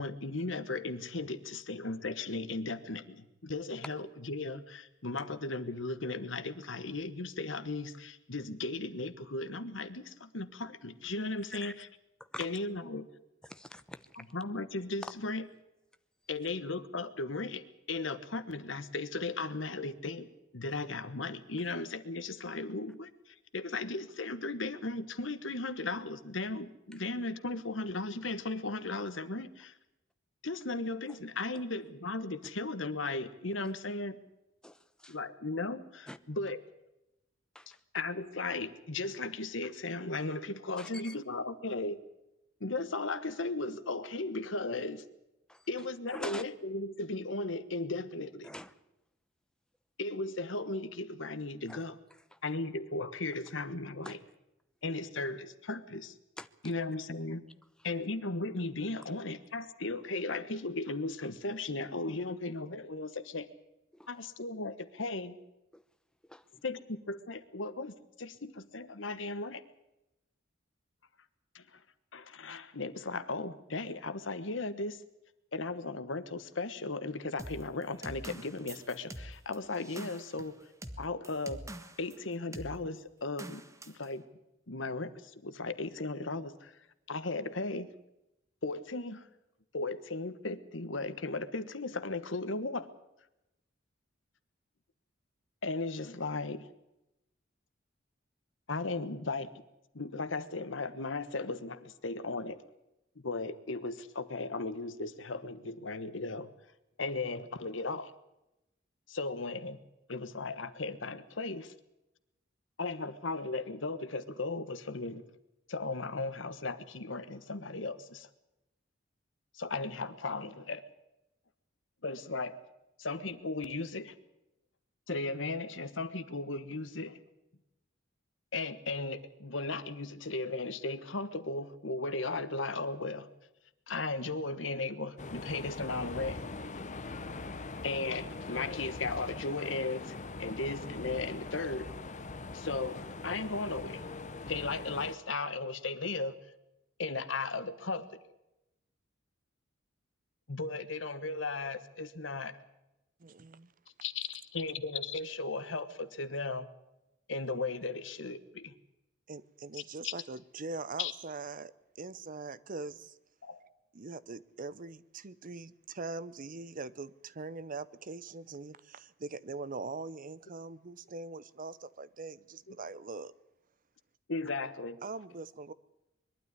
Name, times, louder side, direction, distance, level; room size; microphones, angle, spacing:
voice 1, 0.0-11.9 12.4-13.1 14.2-15.4 16.3-20.3 20.5-29.7 30.4-34.2 35.1-36.6 37.9-42.0 42.6-45.0 45.7-48.5 50.0-52.0 52.4-54.2 54.8-56.1 56.6-57.4 57.8-63.5 64.1-65.4 66.6-69.6 71.5-71.8 72.1-75.0 75.5-80.7 81.0-81.6 82.0-84.2 84.7-86.8 87.1-87.9 88.6-89.3 89.7-92.9 95.6-96.7 98.7-99.5 99.9-102.6 103.2-106.5 107.0-108.1 109.1-109.8 110.1-111.7 112.8-115.2 115.7-118.3 119.5-120.8 122.0-122.5 123.0-124.1 125.1-127.2 128.5-133.3 133.9-136.4 137.8-142.0 142.5-144.0 144.4-146.4 147.0-148.2 150.5-152.5 154.0-156.7 157.3-158.7 160.0-160.1 161.0-161.1 163.4-163.6 172.7-172.8 174.3-175.0, left 3 dB, 80° left, 1.3 m, -36 dB
voice 2, 13.4-14.1 15.0-15.1 31.5-31.6 34.6-35.2 36.1-36.2 37.5-37.8 40.8-41.1 45.5-46.4 48.4-48.7 51.7-51.9 52.3-52.4 54.0-54.2 56.4-56.5 63.9-64.1 65.7-65.8 66.3-66.6, left 1 dB, 5° left, 0.9 m, -45 dB
sound 1, 77.4-82.2 82.5-82.7 83.4-84.1, right 1 dB, 15° right, 1.5 m, -45 dB
sound 2, 135.2-145.2, left 3 dB, 40° left, 0.9 m, -42 dB
voice 3, 153.2-153.7 159.3-163.2 163.6-163.7 163.9-173.3 175.0-175.7, right 3 dB, 45° right, 0.7 m, -42 dB
22.0 x 12.5 x 9.8 m
head